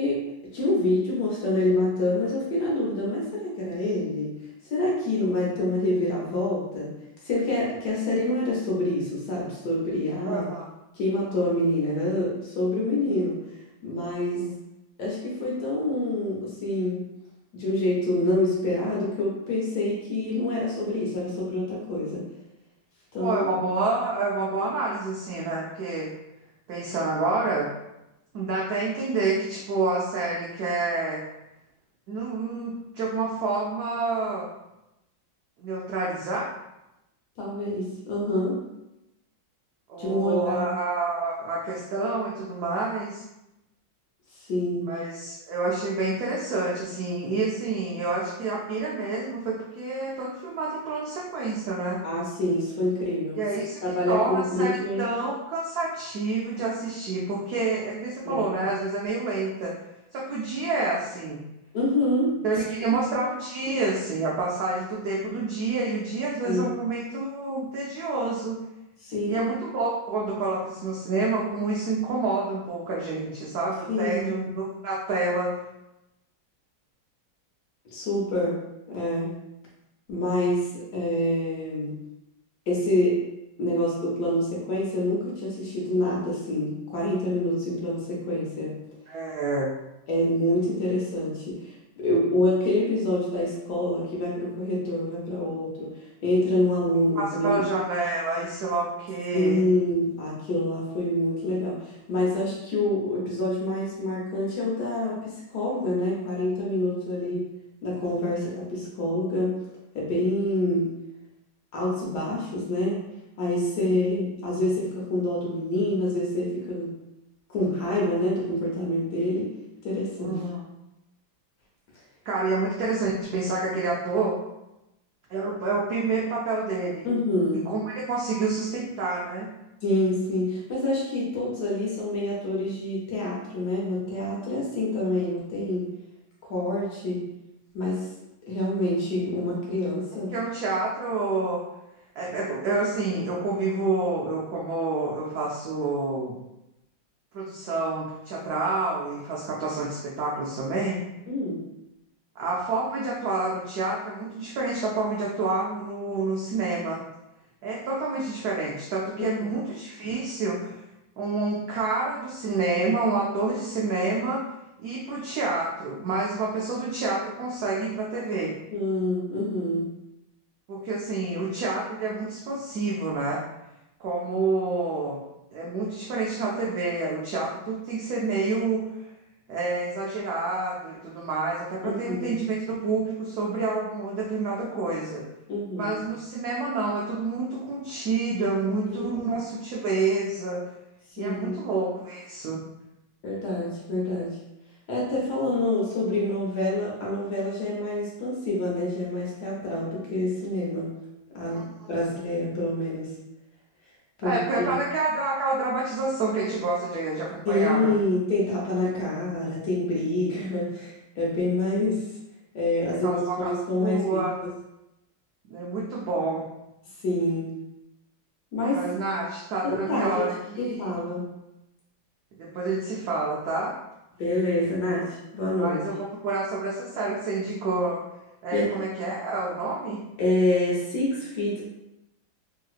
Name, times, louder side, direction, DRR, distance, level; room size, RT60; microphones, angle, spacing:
voice 1, 0.0-4.3 4.7-6.9 7.2-10.5 10.9-13.4 13.8-14.5 15.0-17.1 17.5-22.3 23.1-23.5 37.4-38.6 40.0-40.7 44.3-44.9 52.0-53.4 53.8-55.1 58.2-58.5 61.7-62.4 62.9-63.0 66.4-66.7 69.0-69.4 73.9-74.4 77.9-78.6 78.9-79.4 80.1-82.0 82.7-83.3 83.6-88.8 90.1-95.9 96.2-97.7 99.3-107.5 107.8-109.6 109.9-110.9 111.7-113.0 113.4-116.9 117.5-119.5 119.8-120.4 127.0-127.7 129.8-135.9 136.4-137.3 137.7-138.1 138.5-140.3 151.3-151.6 159.2-159.5 168.7-169.9 181.8-182.3 185.5-186.0 188.9-189.1 191.2-191.6 193.2-194.4 194.9-200.9 201.3-203.1 204.2-204.7 207.4-212.1 212.5-214.5 217.0-217.5 218.5-218.9 219.6-220.3 220.6-221.3 224.2-225.8 228.5-228.8 230.2-231.7, left 1 dB, 65° left, -4 dB, 1.1 m, -27 dB
voice 2, 10.2-10.7 14.3-14.5 23.2-26.1 26.7-27.7 28.3-31.2 32.1-34.5 35.6-36.5 39.9-43.2 44.8-52.0 53.3-53.8 54.1-59.7 60.1-61.4 62.4-68.6 69.3-75.6 89.1-89.7 97.2-99.7 113.8-114.0 120.2-120.6 122.3-124.4 125.3-127.1 127.7-129.5 140.3-141.6 142.2-146.4 147.3-151.0 152.4-157.0 157.6-160.8 161.2-164.4 164.8-168.6 170.7-173.4 174.0-175.2 175.5-178.9 179.5-185.3 185.8-190.6 191.2-192.6 201.5-201.6 201.9-202.0 204.2-208.0 213.0-213.5 213.8-214.3 215.5-216.5 218.7-220.9 222.4-223.7 225.6-225.9 226.2-228.0 228.4-230.0, right 3 dB, 80° right, -3 dB, 0.8 m, -28 dB
3.1 x 2.8 x 2.3 m, 0.91 s
omnidirectional pair, 2.2 m